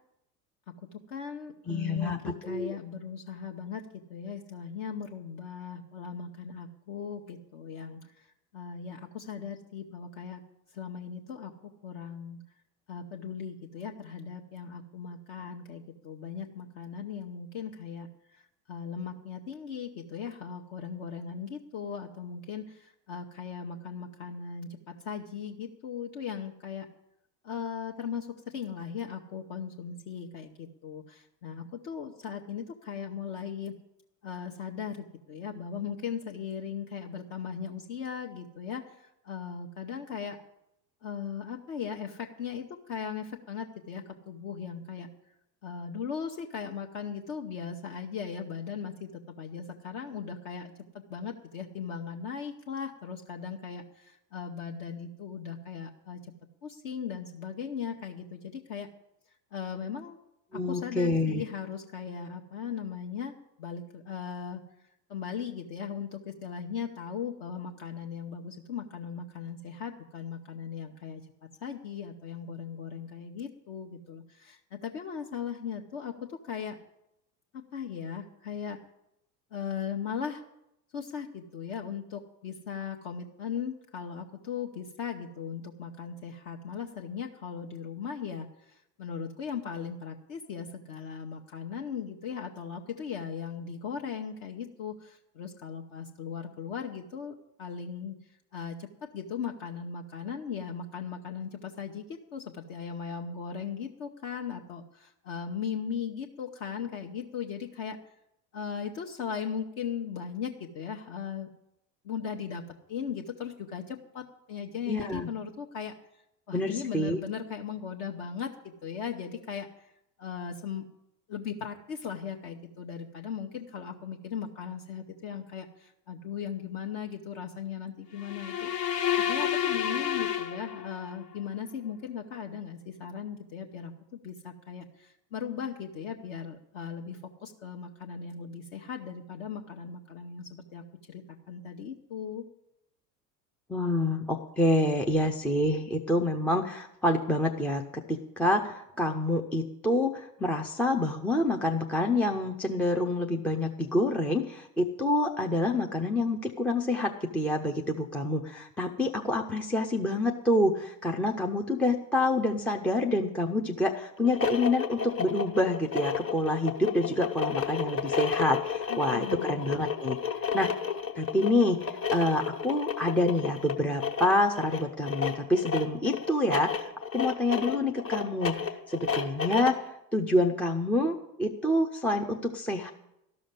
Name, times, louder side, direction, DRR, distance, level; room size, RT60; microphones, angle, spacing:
voice 1, 0.7-8.3 8.5-10.4 10.7-12.4 12.9-18.4 18.7-26.9 27.4-33.8 34.2-40.4 41.0-45.1 45.6-56.2 56.6-58.9 59.5-60.2 60.5-64.6 65.1-71.2 71.6-76.8 77.7-78.8 79.5-80.5 80.9-98.2 98.5-108.1 108.5-111.5 112.0-112.6 112.9-116.2 116.5-119.9 120.2-120.9 121.3-142.5 168.9-169.6, left 7 dB, 45° left, 2 dB, 1.0 m, -38 dB
voice 2, 1.7-2.8 60.5-61.4 114.9-115.3 116.5-117.2 143.7-170.7 171.1-179.8 180.1-182.9, left 1 dB, 5° left, 2 dB, 0.4 m, -27 dB
Dissonance Example, 128.2-131.2, left 10 dB, 75° left, 0.8 m, -30 dB
sound 1, 164.2-179.9, left 7 dB, 25° left, 1.3 m, -32 dB
13.0 x 6.3 x 9.5 m, 0.84 s
figure-of-eight pair, 75°, 49 cm